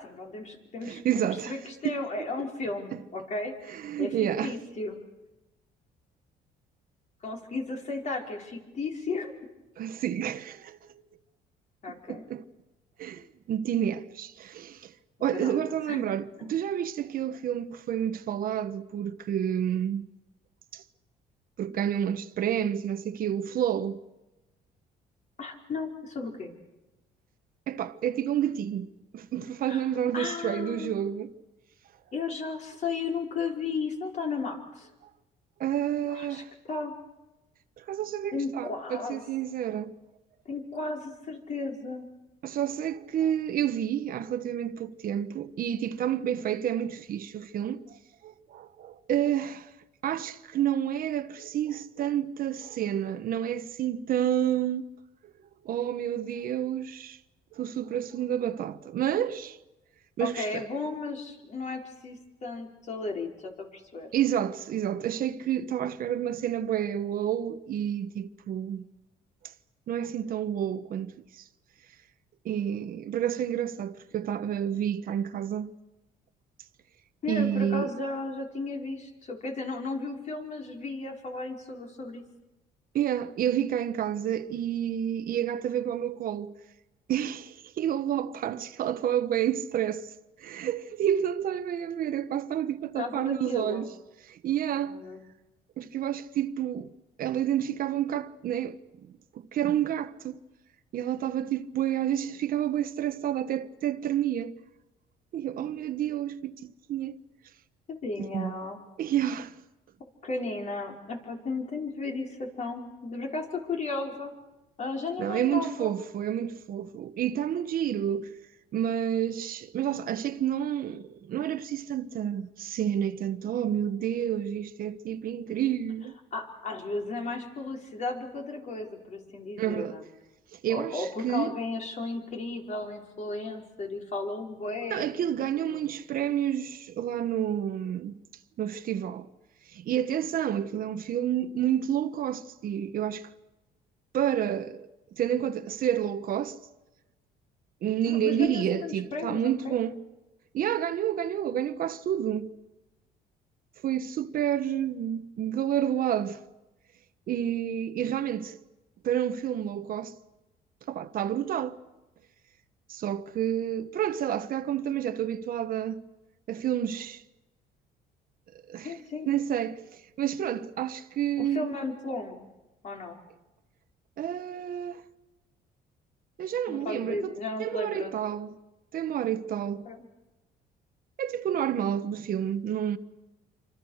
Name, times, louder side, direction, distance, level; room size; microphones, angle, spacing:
voice 1, 0.0-4.2 4.4-5.0 7.2-9.3 11.8-12.2 15.2-16.1 16.4-16.5 25.4-26.5 29.7-29.9 30.1-30.9 32.1-34.9 36.0-36.4 36.7-37.0 38.3-39.2 40.4-42.1 60.2-64.1 77.2-82.2 92.9-93.9 94.7-95.2 107.9-108.8 110.2-114.3 114.8-115.9 126.3-130.0 130.7-135.1 135.6-135.8 148.1-149.7 168.8-169.3 171.4-172.4 172.8-173.2 176.7-178.1 179.8-180.1, left 3 dB, 45° left, 5.0 m, -35 dB
voice 2, 0.8-1.5 1.8-2.0 2.9-3.0 3.7-4.5 9.8-10.8 12.1-12.4 13.0-14.9 15.2-20.1 20.7-20.8 21.6-24.0 27.7-28.9 29.1-31.3 35.6-36.5 37.8-39.9 42.4-48.0 48.2-49.7 50.0-54.9 55.6-57.2 57.5-59.6 60.2-60.7 64.1-68.8 69.9-71.4 72.4-75.7 77.3-77.9 82.9-86.6 87.1-90.1 90.4-93.9 94.2-95.0 95.8-96.9 97.2-98.8 99.3-100.4 100.9-104.6 105.3-107.2 108.2-108.5 109.0-109.6 115.2-118.3 118.7-126.2 129.6-130.0 130.5-131.6 134.9-138.1 138.6-139.3 139.7-143.3 144.1-146.6 147.8-150.0 150.5-152.5 153.8-156.4 157.3-158.6 159.0-160.2 160.9-161.8 162.9-166.0 166.5-167.2 168.5-168.9 169.3-171.7 174.2-175.0 176.4-178.6 178.9-179.9 181.2-183.0, right 10 dB, 60° right, 1.1 m, -29 dB
27.5 x 25.5 x 6.5 m
cardioid pair, 110°, 17 cm